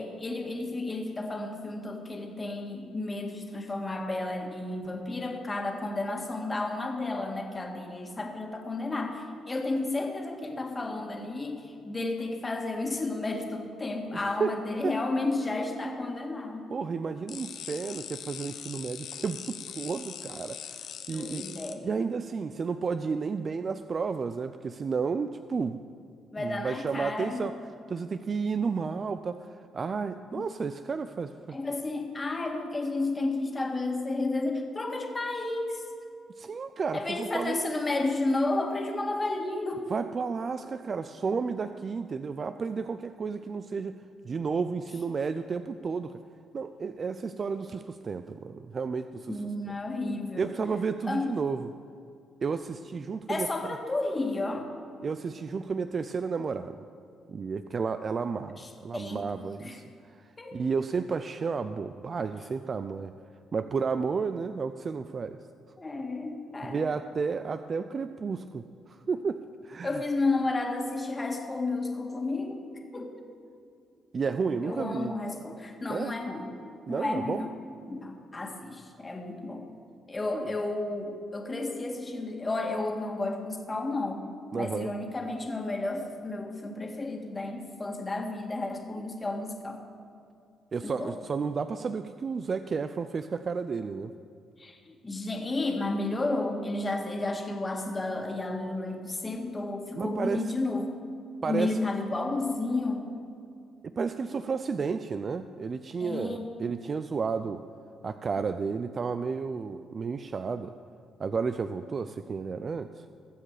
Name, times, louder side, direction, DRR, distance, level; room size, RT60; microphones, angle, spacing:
voice 1, 0.0-16.7 21.1-21.9 26.3-27.5 30.3-30.4 31.5-35.8 36.9-39.9 49.3-50.5 51.1-51.3 53.3-54.7 58.6-59.3 59.6-59.8 60.4-60.6 65.8-66.9 69.8-72.6 72.9-73.1 74.6-76.5 76.9-77.5 77.9-79.7 80.1-89.8 90.8-91.2 94.6-100.9 101.5-103.1 106.0-106.5, left 2 dB, 25° left, 2 dB, 1.9 m, -32 dB
voice 2, 14.1-14.9 16.7-20.6 21.1-21.4 21.8-25.8 26.4-27.5 27.9-31.3 36.4-37.6 39.9-46.2 46.5-49.3 50.4-51.7 52.4-53.5 55.0-56.8 57.3-59.8 60.5-63.1 63.5-65.4 66.6-70.0 74.1-75.2 75.9-76.1 76.9-77.5 80.3-80.5 84.5-84.9 90.7-94.1 100.0-100.5 101.4-101.8 103.8-107.6 108.0-110.7 111.2-113.0, right 5 dB, 40° right, 10 dB, 0.4 m, -32 dB
sound 1, 17.3-21.7, left 9 dB, 75° left, 0.8 m, -41 dB
19.5 x 7.5 x 4.9 m, 2.5 s
cardioid pair, 90°, 0 cm